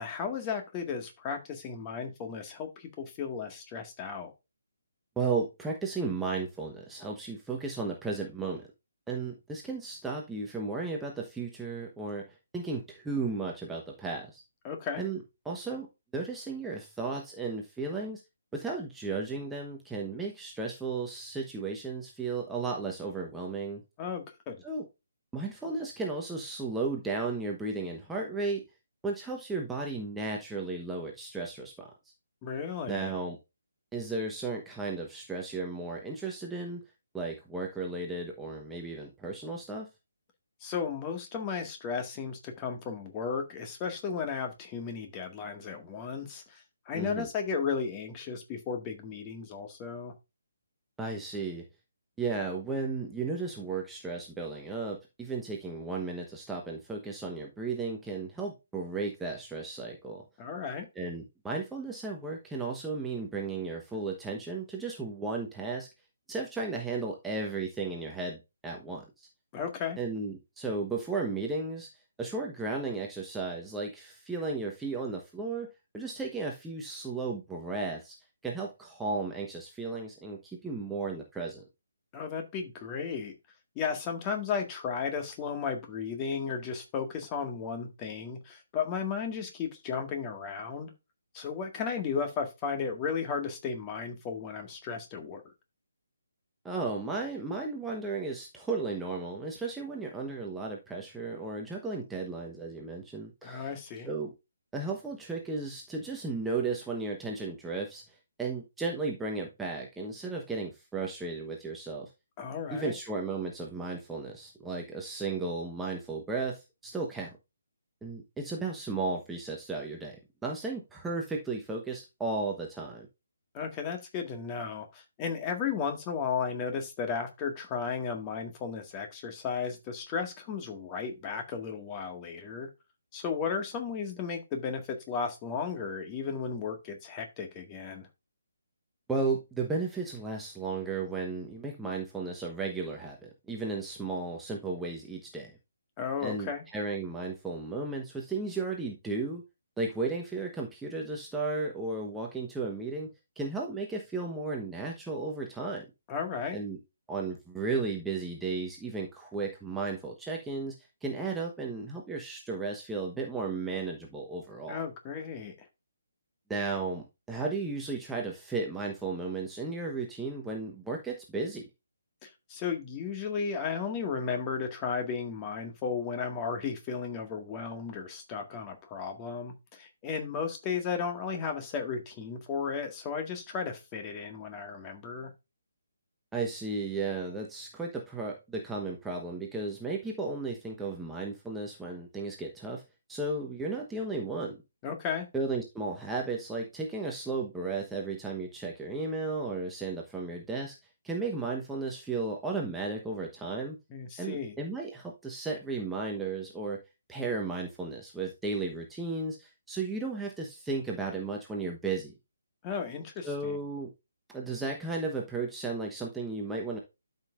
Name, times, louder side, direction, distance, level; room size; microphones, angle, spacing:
voice 1, 0.0-4.3 14.6-15.0 24.0-24.6 32.4-33.1 40.6-50.1 60.4-60.9 69.5-70.0 82.1-83.3 83.8-90.9 91.3-95.4 103.4-104.1 112.4-112.9 123.5-132.7 133.1-138.1 146.0-146.6 156.1-156.6 164.7-165.6 172.2-185.3 194.8-195.3 203.9-204.6 212.6-213.6, left 6 dB, 20° left, 1.8 m, -34 dB
voice 2, 5.2-8.7 9.1-14.4 15.0-15.9 16.1-18.2 18.5-23.8 24.6-24.8 25.3-28.6 29.0-31.9 32.9-33.4 33.9-36.8 37.1-39.9 46.9-47.3 51.0-51.6 52.2-60.2 60.9-65.9 66.3-69.3 70.0-71.9 72.2-78.2 78.4-81.6 96.6-103.7 104.0-104.3 104.7-112.1 112.7-117.3 118.0-123.1 139.1-145.5 146.2-149.4 149.8-153.1 153.4-155.8 156.5-156.8 157.1-160.7 161.0-164.8 166.5-171.7 186.3-192.8 193.1-194.6 195.3-200.8 201.0-203.8 204.2-206.8 207.1-212.1 213.2-213.9 214.3-216.8, right 3 dB, 5° right, 1.1 m, -34 dB
12.5 x 5.5 x 2.5 m
figure-of-eight pair, 140°, 0 cm